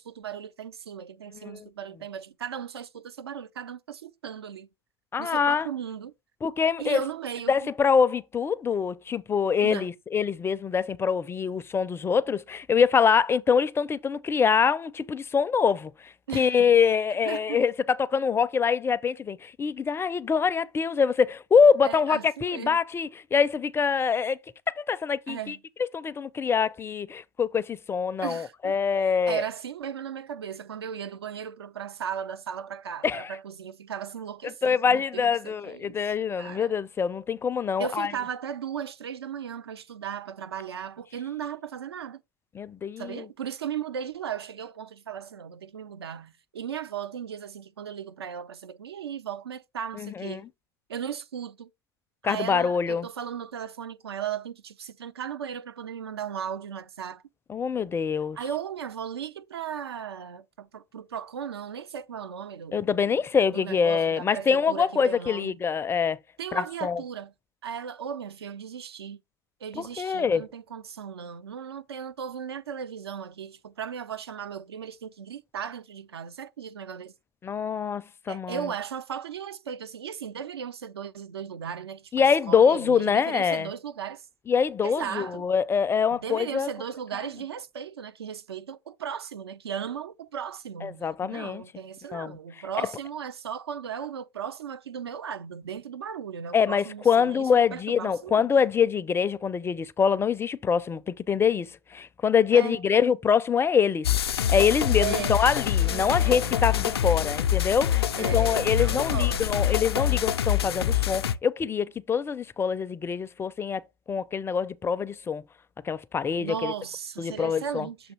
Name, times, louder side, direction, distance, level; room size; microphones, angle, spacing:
voice 1, 0.0-4.7 5.2-6.1 6.8-7.7 9.6-9.9 16.3-16.7 17.2-17.6 21.8-22.8 25.3-25.6 28.2-28.7 29.3-36.7 37.8-42.2 43.0-50.4 50.9-51.7 52.2-57.2 58.4-63.2 63.5-65.6 66.4-67.3 67.6-69.2 69.6-77.1 78.3-84.2 84.8-85.5 86.1-98.5 102.5-102.8 105.0-105.4 108.1-109.9 116.4-118.1, right 8 dB, 85° right, 0.6 m, -36 dB
voice 2, 5.1-5.7 6.4-7.0 7.5-15.9 16.3-24.4 24.7-25.6 25.9-29.4 33.0-33.3 34.6-38.1 42.6-43.2 50.0-50.4 52.2-53.1 57.5-58.4 62.7-66.2 66.5-67.0 69.8-70.5 77.4-78.6 82.1-83.7 84.5-86.7 90.8-91.6 92.1-92.4 96.5-104.1 104.5-113.8 114.1-115.4 115.8-116.7 117.2-117.9, left 6 dB, 20° left, 0.4 m, -24 dB
sound 1, 104.0-111.3, left 10 dB, 85° left, 0.5 m, -25 dB
Human voice, 105.8-107.5, right 12 dB, 45° right, 0.8 m, -44 dB
7.0 x 2.7 x 5.5 m
hypercardioid pair, 90°, 13 cm